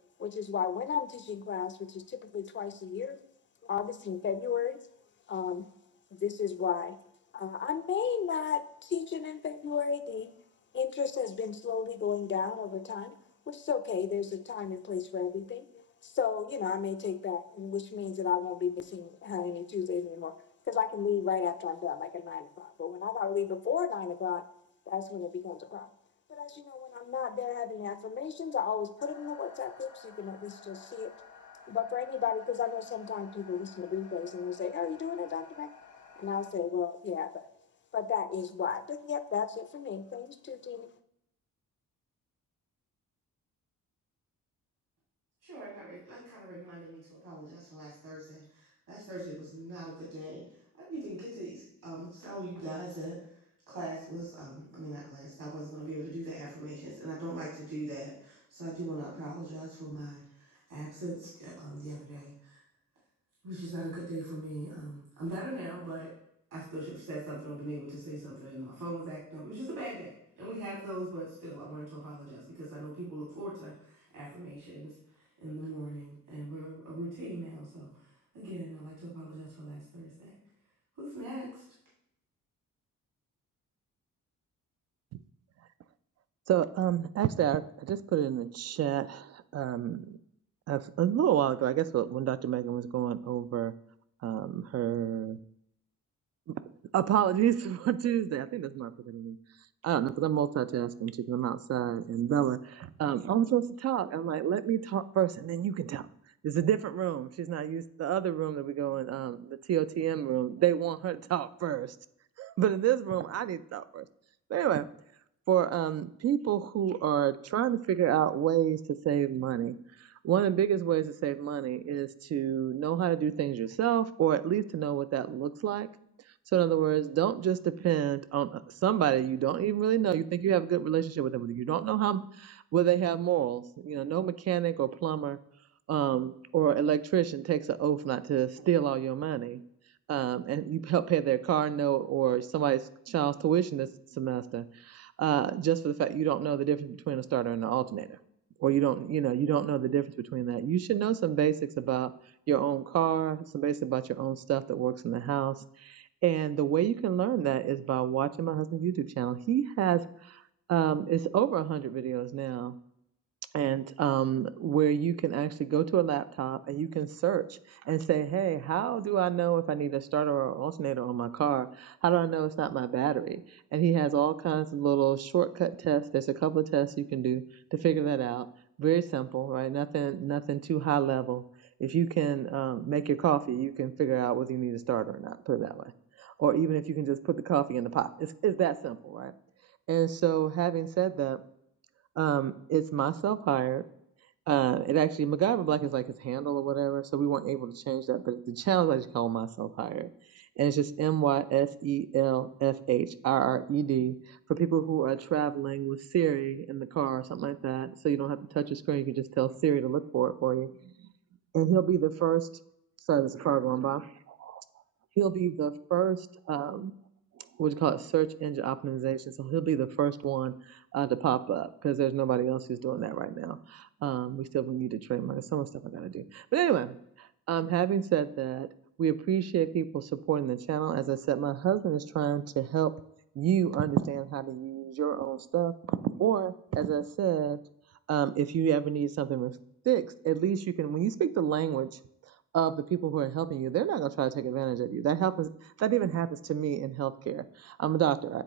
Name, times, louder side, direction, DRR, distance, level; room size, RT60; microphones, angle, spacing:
voice 1, 0.2-3.2 3.6-4.8 5.3-5.7 6.2-7.0 7.3-10.3 10.7-13.2 13.5-20.3 20.7-24.4 24.9-25.9 26.3-31.1 31.7-35.7 36.2-37.5 37.9-40.9, left 7 dB, 35° left, 11 dB, 0.5 m, -33 dB
sound 1, 29.0-36.5, left 5 dB, 80° left, 1.4 m, -53 dB
voice 2, 45.4-50.4 50.8-53.4 53.7-62.6 63.4-66.1 66.5-75.0 75.4-80.3 81.0-81.6, right 1 dB, 70° right, -5 dB, 2.5 m, -41 dB
voice 3, 86.5-90.2 90.7-93.7 94.2-95.4 96.5-96.6 96.9-99.4 99.8-106.0 106.4-111.9 112.4-114.0 114.5-114.9 115.5-118.8 119.0-119.7 120.2-125.9 126.5-135.4 135.9-139.6 140.1-142.8 143.1-148.1 148.6-150.1 150.3-152.1 152.5-155.6 155.8-160.0 160.3-160.4 160.7-162.7 163.5-167.4 167.7-173.4 173.7-177.4 177.7-178.5 178.8-181.4 181.8-185.8 186.2-189.3 189.9-191.4 192.2-193.8 194.5-200.1 200.6-204.2 204.5-210.7 211.5-212.5 213.1-214.6 215.2-216.9 217.6-228.7 229.0-232.9 233.4-237.6 238.1-239.5 239.9-241.9 242.5-245.5 245.8-248.4, right 10 dB, 50° right, 15 dB, 0.4 m, -28 dB
9.1 x 3.9 x 3.0 m, 0.76 s
cardioid pair, 85°, 34 cm